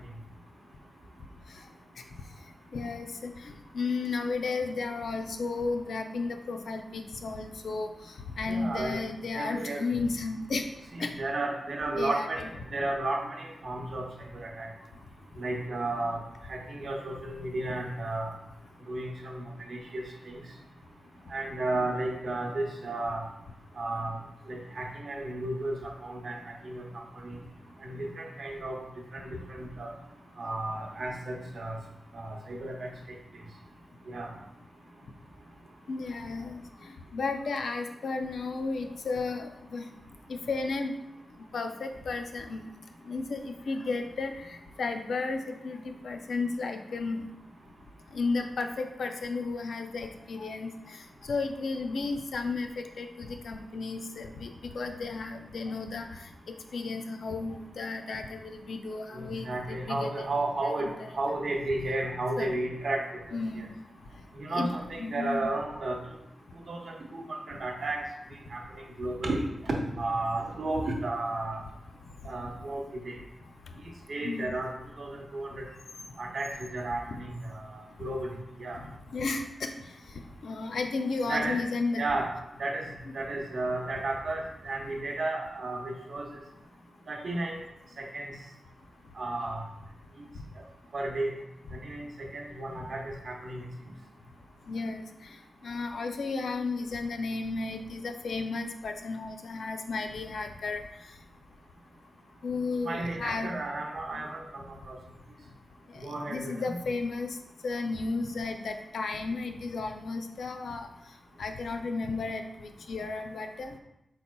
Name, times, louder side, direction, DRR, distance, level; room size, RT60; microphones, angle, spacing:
voice 1, 2.7-10.7 11.0-11.1 12.0-12.5 35.9-36.6 37.1-39.9 40.5-40.9 41.5-42.6 43.1-47.2 48.1-51.0 51.3-56.2 56.5-60.3 60.6-60.7 61.0-61.1 62.4-62.5 63.3-63.8 64.5-64.7 65.0-65.5 74.2-74.6 77.1-77.2 78.0-78.1 79.1-79.7 80.4-82.1 94.7-95.1 95.6-100.8 102.4-103.5 104.1-104.2 106.3-107.4 107.6-110.9 111.4-113.8, left 3 dB, 70° left, 5 dB, 0.4 m, -33 dB
voice 2, 8.5-9.0 9.3-9.8 10.9-14.1 14.3-14.7 15.4-16.2 16.5-18.3 18.9-20.4 21.3-23.2 23.8-24.2 24.5-25.8 26.0-26.4 26.6-26.8 27.2-27.4 27.8-28.8 29.1-29.9 30.4-31.8 32.1-32.9 34.1-34.3 59.1-63.0 63.3-63.7 64.3-66.0 66.7-68.0 68.5-68.6 69.0-71.6 72.2-73.2 74.1-74.7 75.0-75.7 76.2-78.3 78.6-78.8 81.2-81.6 82.0-82.3 82.6-86.3 87.1-87.6 88.0-88.3 89.2-89.6 90.9-91.3 91.7-92.1 92.3-93.6 102.8-104.9 106.0-106.7, right 2 dB, 55° right, 0 dB, 0.7 m, -33 dB
4.2 x 4.1 x 2.2 m, 0.85 s
wide cardioid pair, 165°, 0 cm